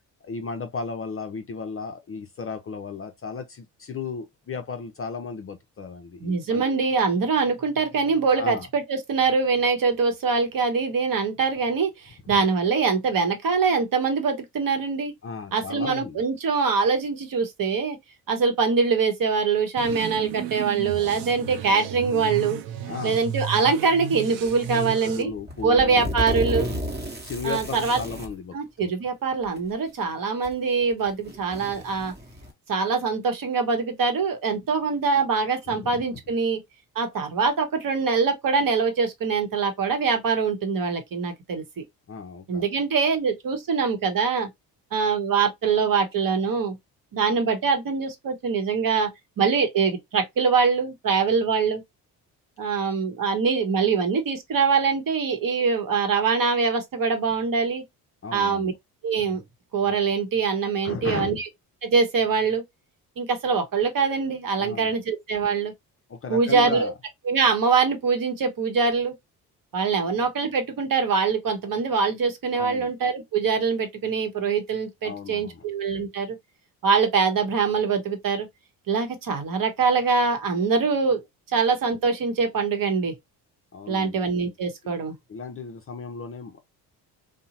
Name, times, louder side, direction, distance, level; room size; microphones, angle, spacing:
voice 1, 0.2-6.8 8.3-8.7 12.2-12.4 15.2-16.2 19.9-20.0 22.8-23.3 24.7-26.2 27.2-28.9 35.7-36.2 42.1-42.7 58.2-58.8 60.8-61.4 64.6-64.9 66.1-66.9 72.5-72.9 75.0-75.7 83.7-84.2 84.8-84.9 85.3-86.6, left 5 dB, 30° left, 0.5 m, -35 dB
voice 2, 6.2-15.1 15.5-18.0 18.3-22.6 23.0-25.3 25.6-26.7 27.4-28.0 28.5-32.1 32.7-36.6 36.9-41.8 42.5-44.5 44.9-46.8 47.1-49.1 49.4-51.8 52.6-57.8 58.3-58.7 59.0-59.4 59.7-61.5 61.8-62.6 63.2-65.7 66.3-66.9 67.3-69.1 69.7-76.4 76.8-78.5 78.9-81.2 81.5-83.1 83.9-85.2, right 5 dB, 45° right, 1.0 m, -23 dB
sound 1, 19.8-25.2, right 9 dB, 70° right, 0.6 m, -34 dB
sound 2, 24.5-24.8 25.4-28.3 29.5-29.6 30.4-30.5 31.1-32.5, equal, 20° right, 1.1 m, -32 dB
2.7 x 2.1 x 2.8 m
hypercardioid pair, 55°, 46 cm